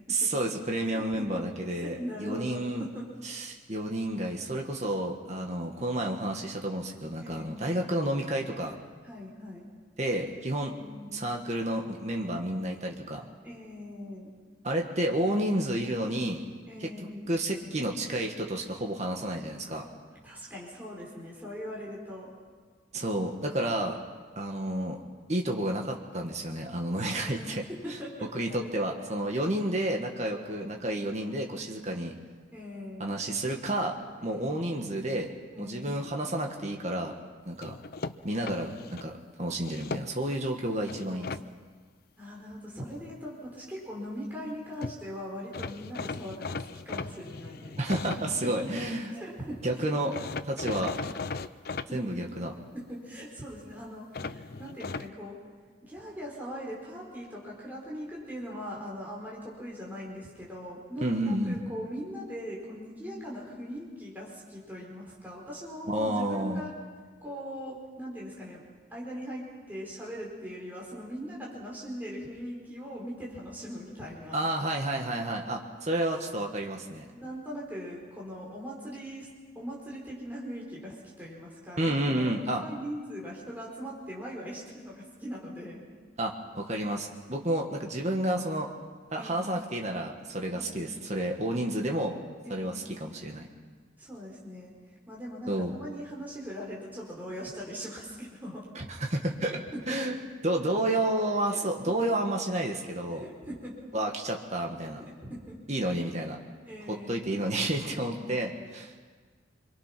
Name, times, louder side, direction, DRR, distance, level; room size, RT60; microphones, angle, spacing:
voice 1, 0.1-2.9 3.2-8.7 10.0-10.7 11.1-13.3 14.6-16.4 16.8-16.9 17.3-19.9 22.9-24.0 24.3-25.0 25.3-27.6 28.3-32.1 33.0-33.9 34.2-35.3 35.6-37.1 37.4-37.7 38.2-41.3 47.8-49.1 49.6-50.1 50.5-50.9 51.9-52.5 61.0-61.6 65.9-66.7 74.3-77.1 81.8-82.6 86.2-88.7 89.1-92.2 92.5-93.5 95.5-95.7 98.7-99.6 99.9-100.2 100.4-103.2 103.9-105.0 105.7-106.4 106.9-108.9, right 1 dB, 35° right, 1 dB, 1.7 m, -30 dB
voice 2, 0.9-1.4 1.8-3.0 7.2-7.7 9.0-9.7 10.7-11.2 13.4-14.3 16.7-17.3 20.2-22.3 27.1-27.6 27.8-29.0 30.2-30.6 31.1-31.5 32.5-33.1 34.2-34.7 35.5-36.1 40.6-41.3 42.2-47.8 48.4-48.8 49.1-49.7 50.0-50.2 50.7-50.9 51.9-52.1 52.7-55.4 55.8-66.7 67.2-68.6 68.9-74.5 77.1-79.3 79.5-85.9 89.2-89.6 90.5-91.2 92.4-93.0 94.0-94.7 95.1-98.7 99.5-100.1 101.5-101.6 103.1-103.9 105.0-105.6 106.6-107.3 107.9-108.4, equal, 10° right, -4 dB, 4.6 m, -41 dB
sound 1, 37.6-39.1 39.6-40.4 40.9-41.4 44.5-44.6 44.8-45.0 45.5-49.0 50.1-51.9 54.1-55.1, left 4 dB, 50° left, 0.6 m, -37 dB
26.5 x 23.0 x 6.0 m, 1.5 s
head